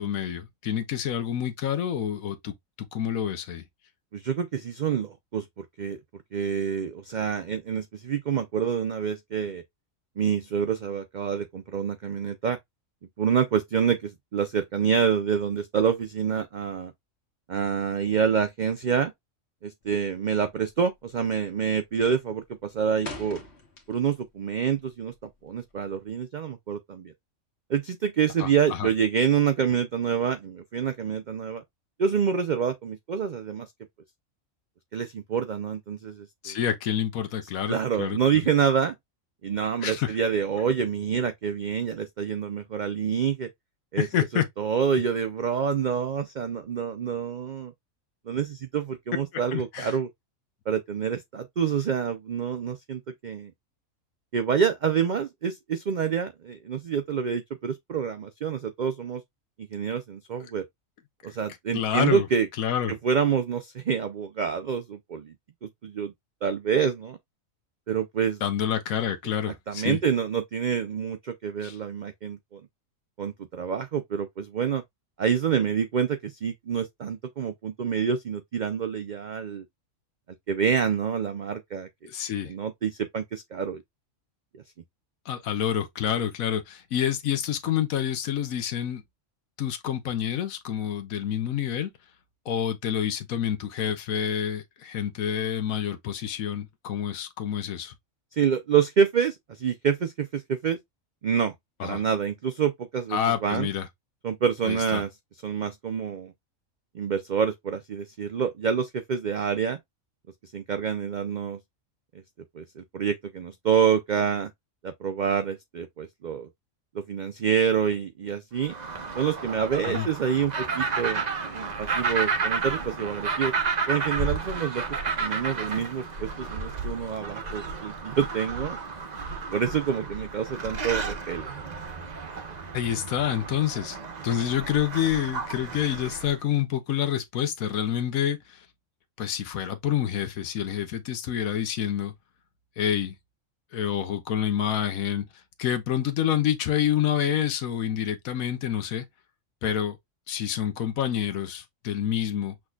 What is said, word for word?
o medio? ¿Tiene que ser algo muy caro o o tú tú cómo lo ves ahí? Pues yo creo que sí son locos, porque porque, o sea, en en específico me acuerdo de una vez que mi suegro se acaba de comprar una camioneta y por una cuestión de que la cercanía de de donde está la oficina a ahí a la agencia, este, me la prestó, o sea, me me pidió de favor que pasara ahí por por unos documentos y unos tapones para los rines, ya no me acuerdo tan bien. El chiste que ese Ajá, día yo ajá. llegué en una camioneta nueva y me fui en la camioneta nueva. Yo soy muy reservado con mis cosas, además que, pues pues, ¿qué les importa, no? Entonces, Sí, este, ¿a quién le importa? pues Claro, claro, claro no que dije nada y no, hombre, ese día de: "Oye, mira, qué bien, ya le está yendo mejor al Inge, este, eso es todo", y yo de: "Bro, no, o sea, no no no no necesito por qué mostrar algo caro para tener estatus", o sea, no no siento que que vaya además, es es un área, eh, no sé si ya te lo había dicho, pero es programación, o sea, todos somos ingenieros en software. O sea, entiendo Claro, que que claro. fuéramos, no sé, abogados o políticos, pues yo tal vez, ¿no? Pero, pues Dando la cara, claro, sí. exactamente, no no tiene mucho que ver la imagen con con tu trabajo, pero, pues bueno, ahí es donde me di cuenta que sí, no es tanto como punto medio, sino tirándole ya al al que vean, ¿no? La marca, que que se Sí. note y sepan que es caro y y así. A al oro, claro, claro. ¿Y es y estos comentarios te los dicen tus compañeros, como del mismo nivel, o te lo dice también tu jefe, gente de mayor posición? ¿Cómo es cómo es eso? Sí, lo los jefes, así, jefes, jefes, jefes, no, para Ajá. nada, incluso pocas veces Ah, pues van, mira, son ahí está. personas que son más como inversores, por así decirlo. Ya los jefes de área, los que se encargan de darnos, este, pues, el proyecto que nos toca, de aprobar, este, pues, lo lo financiero y y así, son los que me a Ujú. veces ahí un poquito, eh, pasivos, comentarios pasivo-agresivos, pero en general son los locos que tenemos el mismo puesto, si no es que uno abajo del que yo tengo, por eso como que me causa tanto repele. Ahí está, entonces. Entonces yo creo que creo que ahí ya está como un poco la respuesta. Realmente, pues si fuera por un jefe, si el jefe te estuviera diciendo, hey, eh, ojo con la imagen, que de pronto te lo han dicho ahí una vez o indirectamente, no sé, pero si son compañeros del mismo.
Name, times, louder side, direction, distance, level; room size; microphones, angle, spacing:
voice 1, 0.0-2.5 2.9-3.6 28.4-28.9 36.4-38.2 39.8-40.2 44.0-44.4 49.5-50.0 60.4-60.5 61.7-62.3 62.6-62.9 68.4-70.0 71.6-71.8 82.1-82.5 85.2-89.0 89.6-91.9 92.5-97.9 101.8-102.0 103.1-103.9 104.6-105.0 119.9-120.1 132.7-134.0 134.2-138.7 139.2-142.1 142.8-143.1 143.7-149.0 149.6-150.0 150.3-152.5, left 10 dB, 90° left, 1.2 m, -28 dB
voice 2, 4.1-6.0 6.3-9.6 10.2-12.6 13.2-16.9 17.5-19.1 19.6-23.4 23.9-27.1 27.7-31.6 32.0-33.7 34.9-36.6 37.7-38.9 39.4-43.5 43.9-44.1 44.6-47.7 48.3-50.1 50.7-53.5 54.3-59.2 59.6-60.6 61.2-62.5 62.9-65.3 65.6-66.1 66.4-67.2 67.9-68.4 69.7-72.6 73.2-74.8 75.2-79.6 80.5-81.9 82.5-83.8 84.5-84.6 98.3-100.8 101.2-101.5 101.8-103.7 104.2-105.1 105.4-106.3 106.9-109.8 110.5-111.6 112.5-114.5 114.8-116.5 116.9-118.8 119.1-121.3 121.8-123.5 123.9-124.8 125.2-128.8 129.5-131.5, right 7 dB, 65° right, 0.4 m, -27 dB
sound 1, 19.8-20.2 20.5-20.9 21.2-21.6 22.0-24.3 24.6-26.1, left 2 dB, 55° left, 1.6 m, -42 dB
Pinguin Colony at Gourdin Island in the Antarctica Peninsula, 118.6-136.3, right 4 dB, 40° right, 0.8 m, -32 dB
6.1 x 3.2 x 2.3 m
omnidirectional pair, 1.4 m